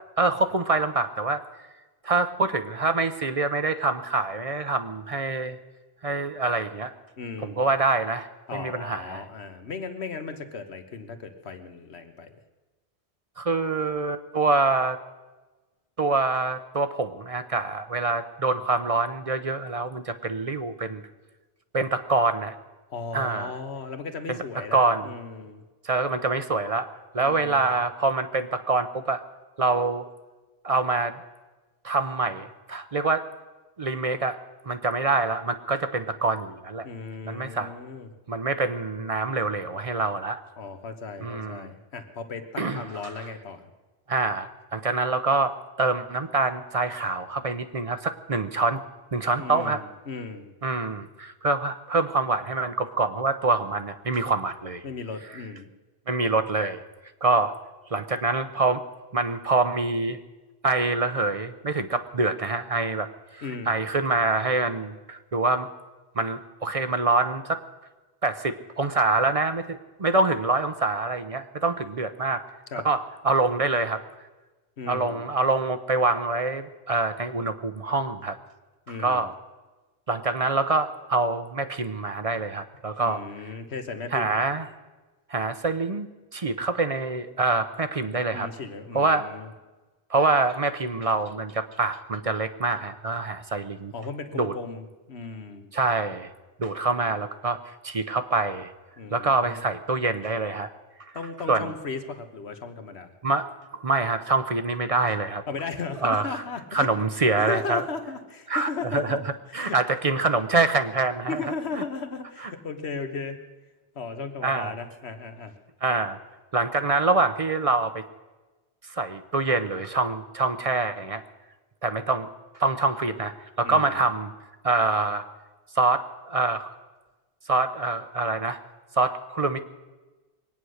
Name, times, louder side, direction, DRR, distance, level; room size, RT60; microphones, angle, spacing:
voice 1, 0.2-1.4 2.0-5.6 6.0-6.9 7.4-9.2 13.4-15.0 16.0-21.0 21.7-22.6 23.1-23.5 24.3-24.4 24.7-25.1 25.8-26.9 27.1-29.2 29.6-30.1 30.6-31.2 31.8-33.3 33.8-34.4 34.6-36.9 37.3-37.7 38.3-40.4 41.2-41.7 42.6-43.1 44.1-48.8 49.1-49.8 50.6-54.8 56.1-56.8 57.2-57.5 57.9-58.8 59.1-60.2 60.6-63.1 63.3-65.7 66.2-67.6 68.2-72.4 72.8-74.0 74.9-78.4 79.0-79.3 80.1-83.2 84.1-84.7 85.3-86.1 86.3-88.5 88.9-89.3 90.1-93.9 94.3-94.5 95.7-96.3 96.6-97.6 97.8-98.7 99.1-100.7 101.5-101.7 103.2-105.4 106.0-106.4 106.7-107.8 108.5-109.2 109.5-111.4 114.4-114.7 115.8-116.2 116.5-118.0 118.9-121.2 121.8-122.3 122.5-124.3 124.6-125.2 125.7-126.7 127.5-128.6 128.9-129.6, right 3 dB, 35° right, 11 dB, 0.7 m, -25 dB
voice 2, 7.2-7.7 8.5-12.3 22.9-25.6 27.2-27.8 36.8-38.1 40.6-43.7 49.4-50.5 54.8-55.7 63.4-63.8 72.7-72.9 74.8-75.2 78.9-79.3 83.0-84.4 88.3-89.5 93.9-95.7 99.0-99.6 101.1-103.1 105.5-106.9 107.4-109.2 109.5-109.8 111.3-113.4 113.9-115.5 123.6-124.0, left 4 dB, 70° left, 8 dB, 1.5 m, -36 dB
23.0 x 9.5 x 6.4 m, 1.2 s
omnidirectional pair, 1.1 m